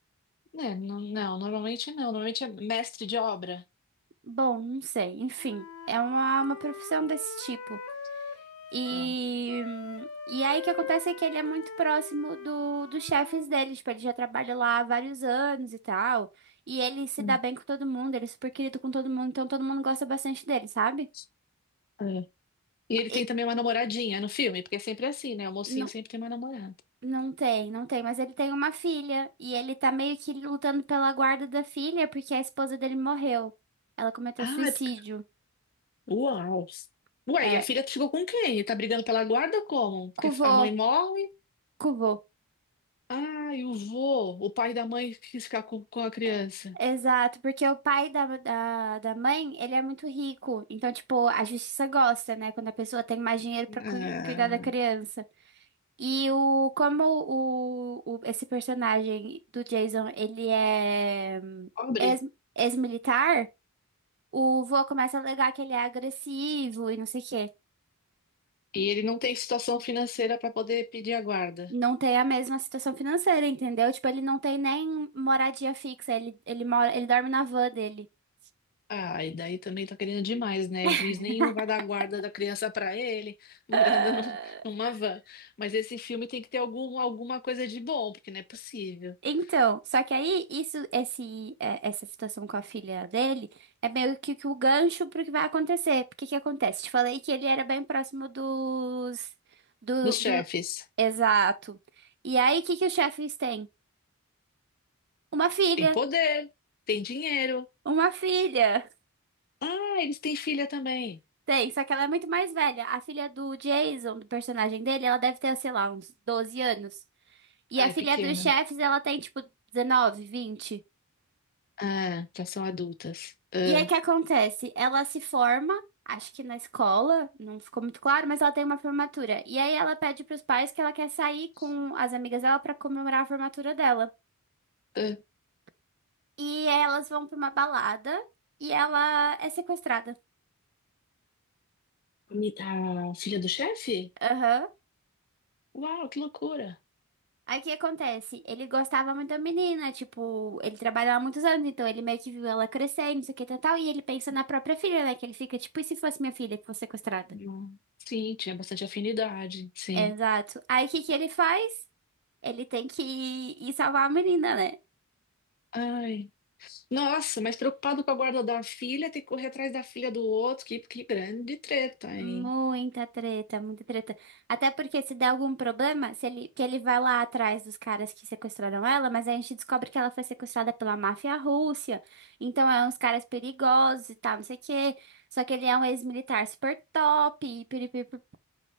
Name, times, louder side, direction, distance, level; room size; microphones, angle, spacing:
voice 1, 0.5-3.6 8.9-9.1 17.2-17.4 22.0-22.3 22.9-26.7 34.4-34.8 36.1-36.8 37.3-41.3 43.1-46.8 53.7-54.7 61.8-62.1 68.7-71.7 78.9-84.4 84.6-89.2 100.0-100.8 105.8-106.5 106.9-107.7 109.6-111.2 117.8-118.5 121.8-123.9 134.9-135.2 142.3-144.1 145.7-146.7 157.3-157.8 158.1-160.1 165.7-166.3 166.6-172.5, left 5 dB, 40° left, 0.4 m, -31 dB
voice 2, 4.3-7.8 8.7-16.3 16.7-21.1 23.1-23.2 25.7-25.9 27.0-33.5 34.0-35.2 37.4-37.6 40.2-40.7 41.8-42.2 46.3-46.4 46.8-55.2 56.0-61.7 62.0-62.2 62.6-63.5 64.3-67.5 71.7-78.1 80.8-81.5 83.7-84.5 89.2-93.5 93.8-99.3 99.8-100.4 101.0-101.8 102.2-103.7 105.3-106.0 107.9-108.9 111.5-116.9 117.7-119.4 119.7-120.8 123.6-125.8 126.1-134.1 136.4-138.2 138.6-140.1 144.2-144.7 147.5-156.6 157.0-157.2 159.9-160.4 160.7-161.7 162.4-164.8 172.2-178.1 178.4-180.1 180.4-184.9 185.4-188.0, right 5 dB, 50° right, 0.5 m, -28 dB
Wind instrument woodwind instrument, 5.4-9.1 9.5-13.5, left 6 dB, 80° left, 0.7 m, -41 dB
5.2 x 3.1 x 3.3 m
head